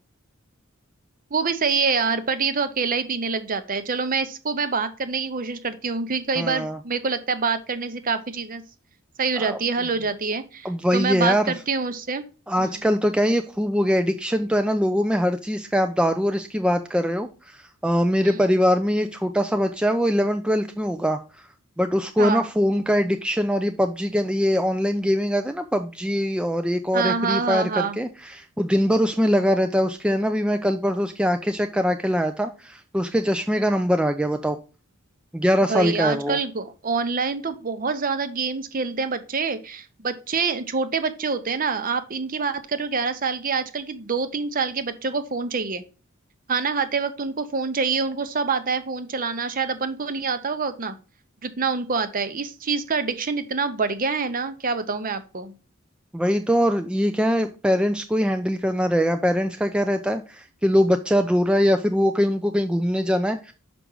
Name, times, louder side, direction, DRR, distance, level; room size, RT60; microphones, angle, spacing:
voice 1, 1.3-8.6 9.2-12.3 12.6-12.8 18.2-18.4 22.2-22.4 26.9-28.0 35.7-45.8 46.5-51.0 51.4-55.5, right 4 dB, 40° right, 11 dB, 0.8 m, -26 dB
voice 2, 6.4-6.8 9.4-9.6 10.6-11.5 12.5-21.2 21.8-34.6 35.3-36.4 56.1-63.5, equal, 5° right, 7 dB, 0.4 m, -22 dB
6.1 x 5.2 x 4.5 m, 0.34 s
head